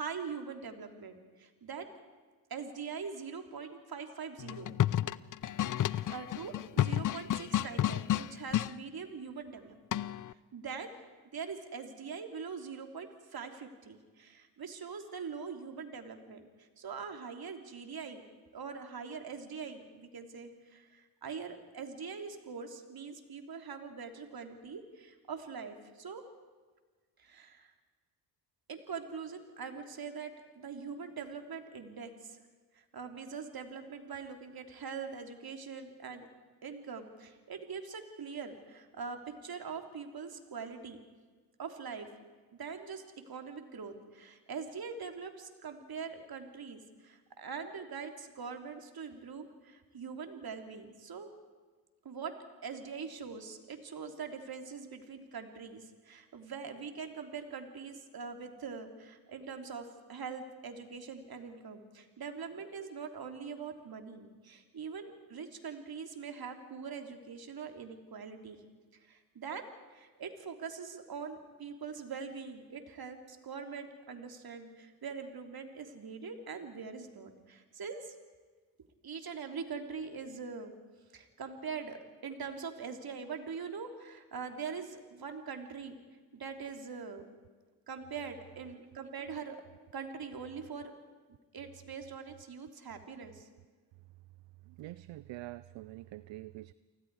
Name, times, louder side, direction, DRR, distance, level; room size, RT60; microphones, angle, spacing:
voice 1, 0.0-1.9 2.5-4.8 5.7-10.1 10.5-10.9 11.3-18.2 18.5-26.2 27.2-27.7 28.7-32.4 32.7-36.3 36.6-41.0 41.6-42.1 42.5-51.3 52.0-52.4 52.6-68.6 68.9-69.7 69.9-78.1 79.0-80.7 81.1-86.0 86.3-87.3 87.9-89.6 89.9-90.9 91.5-93.5, right 5 dB, 50° right, 5 dB, 3.2 m, -43 dB
sound 1, 4.4-8.7 9.9-10.3, left 12 dB, 40° left, 0.6 m, -31 dB
voice 2, 94.7-96.7, right 17 dB, 65° right, 17 dB, 0.7 m, -45 dB
28.5 x 19.5 x 4.8 m, 1.4 s
supercardioid pair, 55°, 48 cm